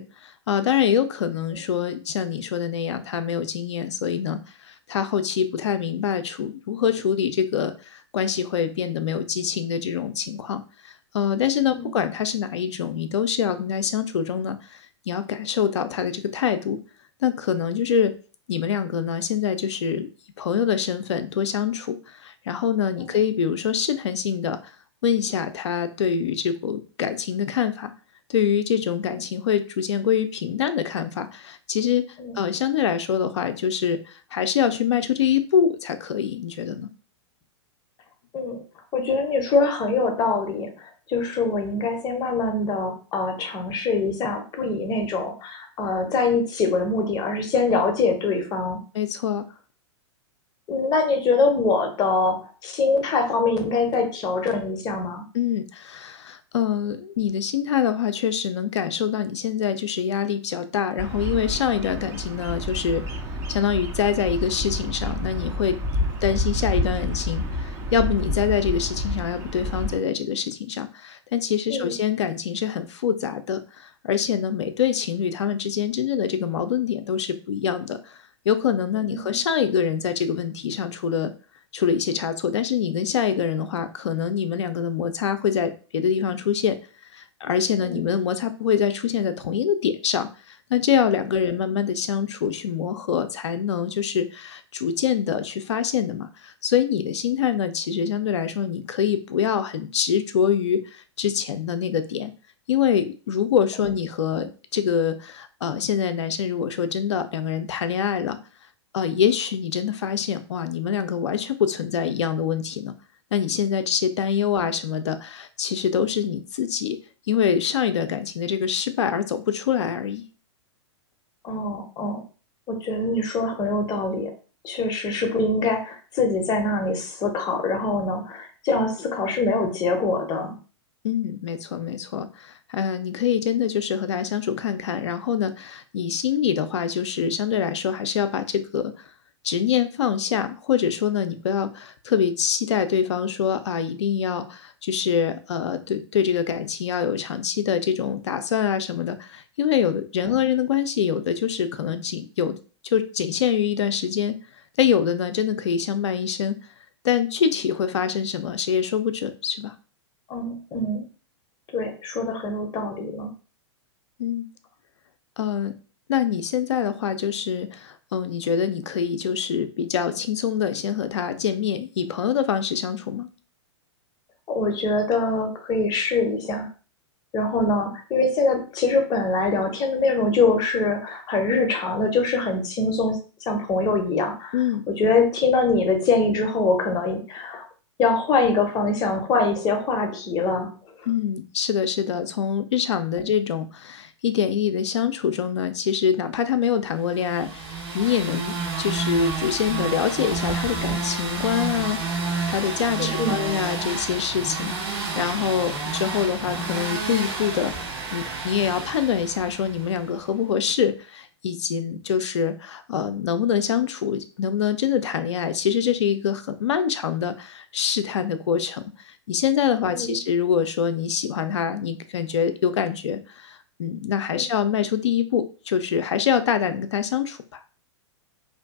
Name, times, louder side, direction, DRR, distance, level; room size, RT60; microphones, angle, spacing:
voice 1, 0.0-4.4 4.7-14.8 15.1-16.8 17.2-18.1 18.5-20.1 20.4-24.6 25.0-27.9 28.3-32.0 32.3-36.9 48.9-49.5 55.3-63.0 63.5-65.8 66.2-78.1 78.5-81.3 81.7-86.8 87.1-102.3 102.7-108.4 108.9-112.9 113.3-117.0 117.3-120.2 131.0-138.9 139.4-152.6 152.9-154.4 154.8-156.6 157.0-159.7 164.2-164.5 165.4-165.7 166.1-173.3 184.5-184.9 191.1-227.6, left 8 dB, 70° left, 10 dB, 0.4 m, -25 dB
voice 2, 38.9-48.8 50.7-55.3 71.7-72.0 79.0-79.4 87.8-88.0 104.4-104.5 121.4-122.2 122.7-124.3 124.6-130.6 150.2-150.4 160.3-161.1 161.7-163.3 174.5-176.7 177.3-187.7 188.0-191.1 203.0-203.4 219.9-220.2 224.4-224.5, left 3 dB, 25° left, 5 dB, 0.6 m, -24 dB
Bird vocalization bird call bird song, 61.0-70.0, left 1 dB, 20° right, 0.4 m, -29 dB
sound 1, 197.2-210.1, right 4 dB, 60° right, 1.0 m, -30 dB
2.5 x 2.5 x 2.3 m, 0.36 s
figure-of-eight pair, 105°, 15 cm